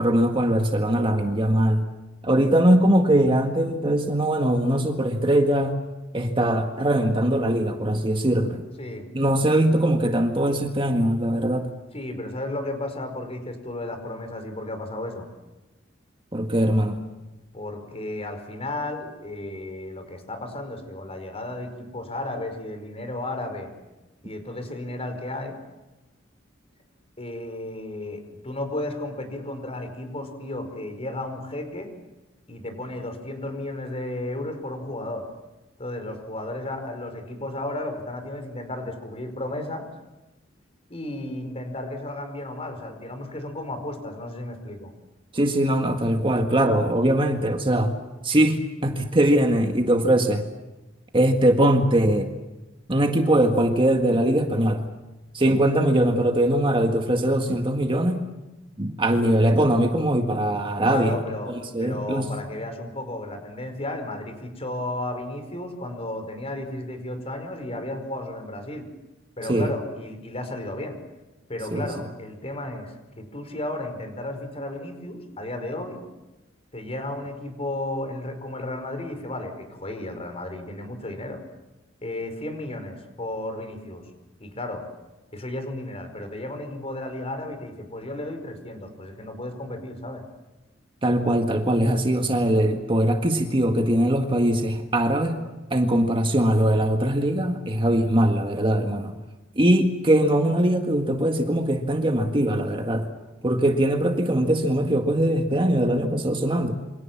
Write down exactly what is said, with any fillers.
Romeo con el Barcelona, Lamine Yamal. Ahorita no es como que antes usted decía, no, bueno, una superestrella está reventando la liga, por así decirlo. Sí, No se ha visto como que tanto eso este año, la verdad. sí, pero ¿sabes lo que pasa? ¿Por qué dices tú lo de las promesas y por qué ha pasado eso? ¿Por qué, hermano? Porque al final eh, lo que está pasando es que con la llegada de equipos árabes y del dinero árabe y de todo ese dinero al que hay, eh, tú no puedes competir contra equipos, tío, que llega un jeque y te pone doscientos millones de euros por un jugador. Entonces los jugadores, los equipos ahora lo que están haciendo es intentar descubrir promesas e intentar que salgan bien o mal. O sea, digamos que son como apuestas, no sé si me explico. Sí, sí, no, no, tal cual, claro, obviamente. O sea, si a ti te viene y te ofrece, este, ponte un equipo de cualquier de la Liga Española, cincuenta millones, pero te viene un árabe y te ofrece doscientos millones, al nivel económico como y para Claro, Arabia. pero, Entonces, pero para los- que veas un poco la tendencia, el Madrid fichó a Vinicius cuando tenía dieciséis, dieciocho años y habían jugado solo en Brasil. Pero claro, sí, y, y le ha salido bien. Pero sí, claro, sí. el tema es que tú si ahora intentaras fichar a Vinicius, a día de hoy, te llega un equipo como el Real Madrid y dice, vale, que joder, y el Real Madrid tiene mucho dinero. Eh, cien millones por Vinicius. Y claro, eso ya es un dineral, pero te llega un equipo de la Liga Árabe y te dice, pues yo le doy trescientos, pues es que no puedes competir, ¿sabes? Tal cual, tal cual es así. O sea, el poder adquisitivo que tienen los países árabes en comparación a lo de las otras ligas es abismal, la verdad, hermano. Y que no es una liga que usted puede decir como que es tan llamativa, la verdad. Porque tiene prácticamente, si no me equivoco, es desde este año, del año pasado sonando.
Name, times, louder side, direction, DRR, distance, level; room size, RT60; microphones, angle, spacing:
voice 1, 0.0-1.9 2.2-5.8 6.1-8.6 9.1-11.7 16.3-17.0 45.3-48.0 48.2-50.4 51.1-52.3 52.9-54.9 55.3-58.3 58.8-61.2 61.5-62.3 69.5-69.7 71.7-71.9 91.0-95.4 95.7-99.2 99.6-103.1 103.4-106.7, right 1 dB, 25° right, 4 dB, 1.8 m, -21 dB
voice 2, 11.9-15.3 17.5-23.7 24.2-25.6 27.2-31.9 32.5-35.3 35.8-39.9 40.9-44.9 59.1-59.3 60.9-61.5 61.8-68.9 69.4-71.0 71.5-76.0 76.7-81.4 82.0-84.1 84.4-84.9 85.3-90.2, left 1 dB, 30° left, 7 dB, 4.9 m, -33 dB
28.5 x 25.5 x 7.5 m, 1.1 s
head